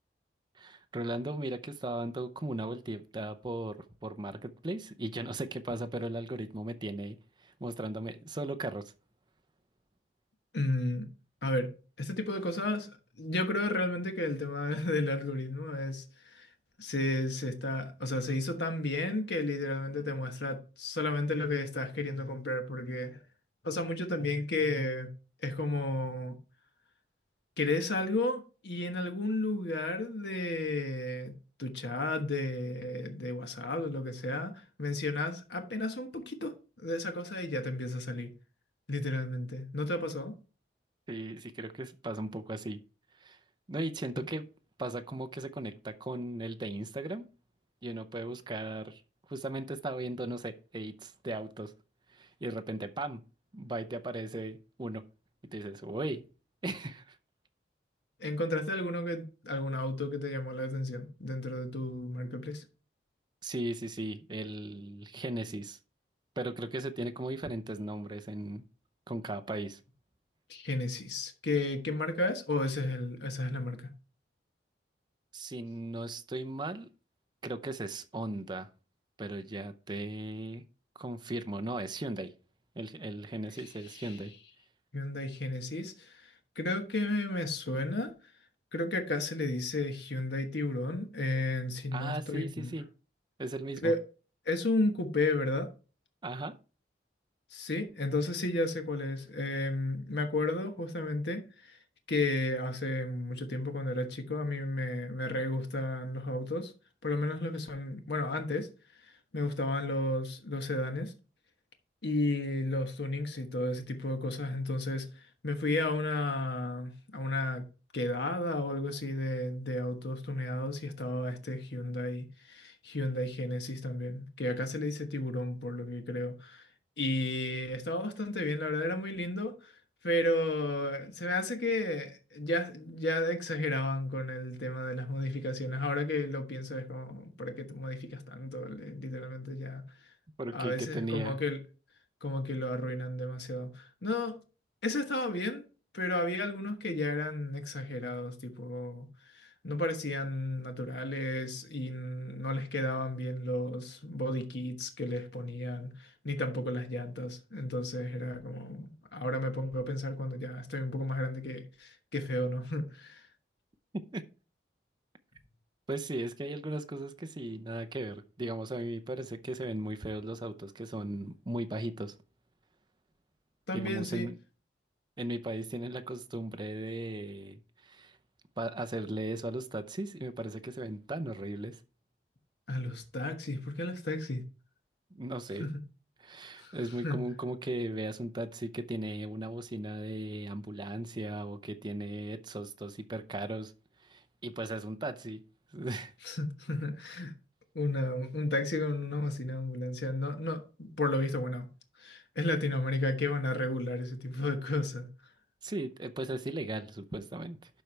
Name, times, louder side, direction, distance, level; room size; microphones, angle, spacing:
voice 1, 0.5-3.8 4.0-8.8 41.1-42.8 43.2-43.4 43.7-44.5 44.8-47.2 47.8-49.0 49.3-51.7 52.1-53.2 53.5-55.0 55.5-56.3 56.6-57.2 63.4-65.8 66.4-68.6 69.1-69.8 75.3-76.9 77.4-78.7 79.2-80.6 81.0-82.3 82.8-84.3 91.9-92.9 93.4-93.9 96.2-96.5 140.4-141.4 164.1-164.2 165.9-172.1 173.7-174.3 175.2-178.2 178.6-181.8 185.1-185.7 186.2-193.7 194.0-195.4 195.7-196.1 205.6-207.8, right 1 dB, 25° right, 0.6 m, -37 dB
voice 2, 10.5-11.1 11.4-11.7 12.0-12.9 13.2-16.5 16.8-23.2 23.6-25.1 25.4-26.4 27.6-31.3 31.6-34.5 34.8-36.5 36.8-38.3 38.9-40.3 58.2-62.6 70.5-73.9 83.6-84.2 84.9-88.1 88.7-92.7 93.8-94.0 94.4-95.7 97.5-101.8 102.1-106.7 107.0-108.7 109.3-111.1 112.0-115.1 115.4-117.7 117.9-126.6 127.0-129.7 130.0-139.8 140.5-141.6 142.2-144.4 144.8-145.6 145.9-149.1 149.4-163.2 173.7-174.3 182.7-184.4 185.6-185.7 186.6-186.8 187.0-187.2 196.2-197.3 197.7-201.7 202.0-205.1, left 2 dB, 75° left, 1.3 m, -33 dB
11.5 x 4.6 x 3.3 m
head